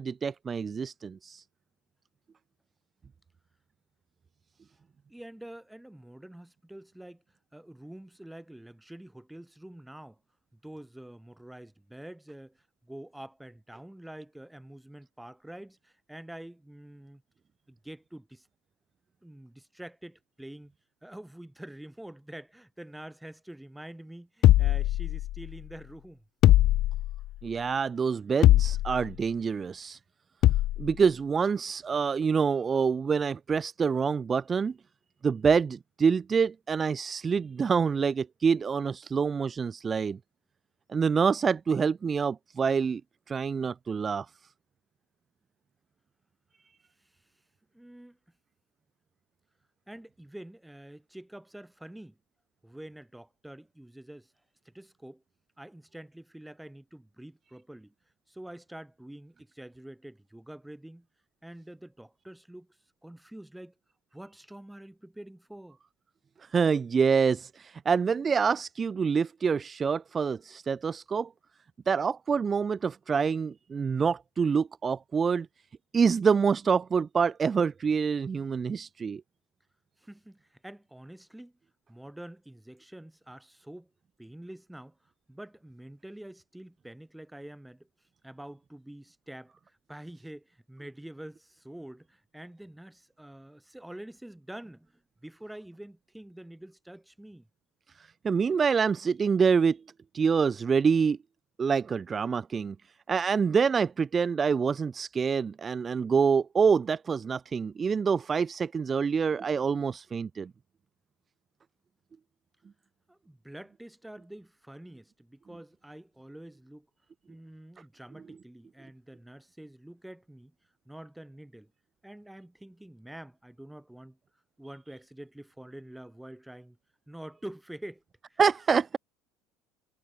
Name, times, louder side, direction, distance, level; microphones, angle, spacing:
voice 1, 0.0-1.4 27.4-30.0 30.8-34.7 35.2-40.2 40.9-43.0 43.3-44.3 66.5-71.3 71.9-75.5 75.9-79.2 98.2-99.8 100.1-101.2 101.6-102.8 103.1-110.5 128.4-129.0, right 6 dB, 25° right, 0.5 m, -26 dB
voice 2, 5.1-7.2 7.5-10.2 10.5-17.2 17.7-18.5 19.2-20.7 21.0-26.2 47.0-47.1 47.7-48.2 49.9-52.2 52.6-54.3 54.6-55.2 55.6-57.9 58.3-61.1 61.4-62.7 63.0-63.7 64.1-65.8 80.0-81.6 81.9-83.9 84.2-87.9 88.2-97.5 113.1-116.9 117.3-120.5 120.9-121.7 122.0-124.2 124.6-126.8 127.1-128.0 128.3-128.4, right 1 dB, 5° right, 6.0 m, -47 dB
sound 1, 24.4-25.5 26.4-27.3 28.4-29.1 30.4-30.9, left 14 dB, 55° left, 0.3 m, -21 dB
supercardioid pair, 110°, 0 cm